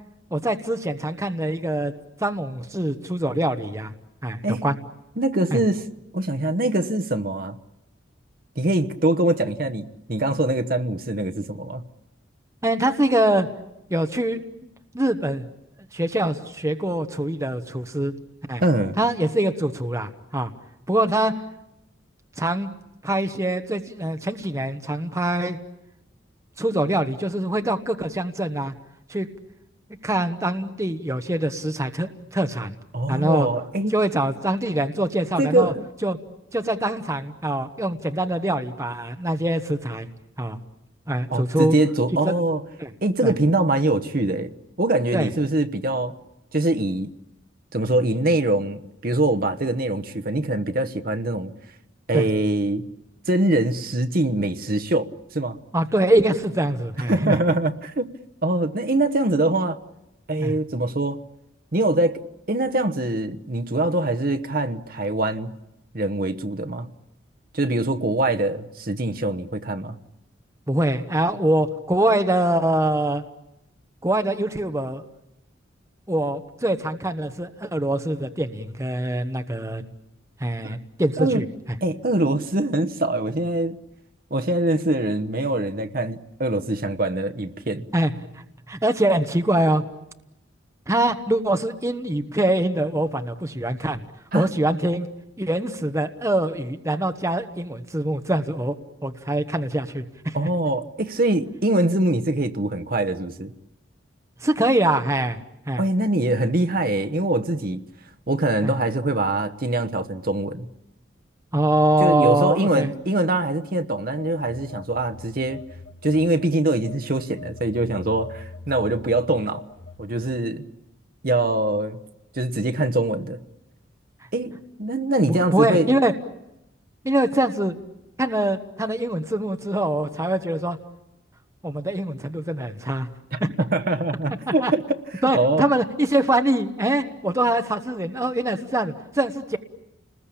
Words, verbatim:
我在之前常看的一个詹姆士出走料理呀、啊，哎，有关。那个是，我想一下，那个是什么啊？你可以多跟我讲一下你，你刚刚说的那个詹姆士那个是什么吗？哎，他是一个有去日本学校学过厨艺的厨师，哎，嗯，他也是一个主厨啦，啊，不过他常拍一些最近呃前几年常拍出走料理，就是会到各个乡镇啊去看当地有些的食材特特产，哦、然后就会找当地人做介绍，这个、然后就就在当场啊、哦、用简单的料理把那些食材啊。哦哎，哦，直接做哦，哎，这个频道蛮有趣的，我感觉你是不是比较就是以怎么说以内容，比如说我把这个内容区分，你可能比较喜欢这种，哎，真人实境美食秀是吗？啊，对，应该是这样子。哦，那哎，那这样子的话，哎，怎么说？你有在哎，那这样子你主要都还是看台湾人为主的吗？就是比如说国外的实境秀，你会看吗？不会啊，我国外的国外的 YouTube， 我最常看的是俄罗斯的电影跟那个哎电视剧。哎，俄罗斯很少哎，我现在我现在认识的人没有人在看俄罗斯相关的影片。哎，而且很奇怪哦，他如果是英语配音的，我反而不喜欢看，我喜欢听原始的俄语，然后加英文字幕，这样子我我才看得下去。哦，哎，所以英文字幕你是可以读很快的，是不是？是可以啊，哎哎，那你也很厉害哎，因为我自己我可能都还是会把它尽量调成中文。哦，就有时候英文、okay. 英文当然还是听得懂，但就还是想说啊，直接就是因为毕竟都已经是休闲了，所以就想说，那我就不要动脑，我就是要就是直接看中文的。哎，那那你这样子会，会因为因为这样子看了他的英文字幕之后，我才会觉得说，我们的英文程度真的很差。对，哦、他们一些翻译，哎，我都还在查字典，哦，原来是这样子，这样是简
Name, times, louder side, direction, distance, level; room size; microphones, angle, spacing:
voice 1, 0.3-1.9 2.2-3.9 4.2-4.8 5.5-5.6 12.6-13.5 13.9-14.4 14.9-15.5 15.9-18.1 18.5-18.6 19.0-20.5 20.9-21.3 22.4-22.7 23.0-25.6 26.6-28.7 29.1-29.3 30.0-32.7 33.1-33.5 33.9-35.7 36.0-36.2 36.5-40.1 40.4-40.6 41.1-41.8 42.2-42.3 42.8-42.9 43.2-43.3 45.1-45.3 52.1-52.3 55.7-57.4 60.4-60.5 70.7-73.2 74.0-75.0 76.1-79.8 80.4-81.4 87.9-88.1 88.7-89.8 90.9-94.0 94.3-95.1 95.4-98.8 99.0-100.5 104.4-105.4 105.7-105.8 108.6-108.7 111.5-112.9 125.3-126.1 127.0-127.7 128.2-130.8 131.6-133.1 133.4-133.5 134.5-134.7 135.2-139.6, right 1 dB, 15° right, 1.1 m, -23 dB
voice 2, 5.2-5.8 6.1-7.6 8.6-11.8 18.6-19.0 32.9-33.9 35.4-35.8 41.3-42.6 43.0-46.1 46.5-47.1 47.7-51.5 52.1-52.8 53.3-55.6 57.1-58.1 58.4-59.8 60.3-61.2 61.7-65.5 65.9-66.9 67.5-70.0 80.6-80.7 81.2-81.4 81.8-83.8 84.3-87.9 94.3-94.5 100.3-103.5 105.8-107.8 108.3-110.7 112.0-115.6 116.0-119.6 120.0-120.7 121.2-122.0 122.3-123.4 124.3-125.9 133.3-135.0 135.3-135.7, right 2 dB, 50° right, 1.1 m, -23 dB
Telephone, 114.2-116.5 116.8-120.0, left 3 dB, 60° left, 2.9 m, -41 dB
29.5 x 20.5 x 8.6 m
head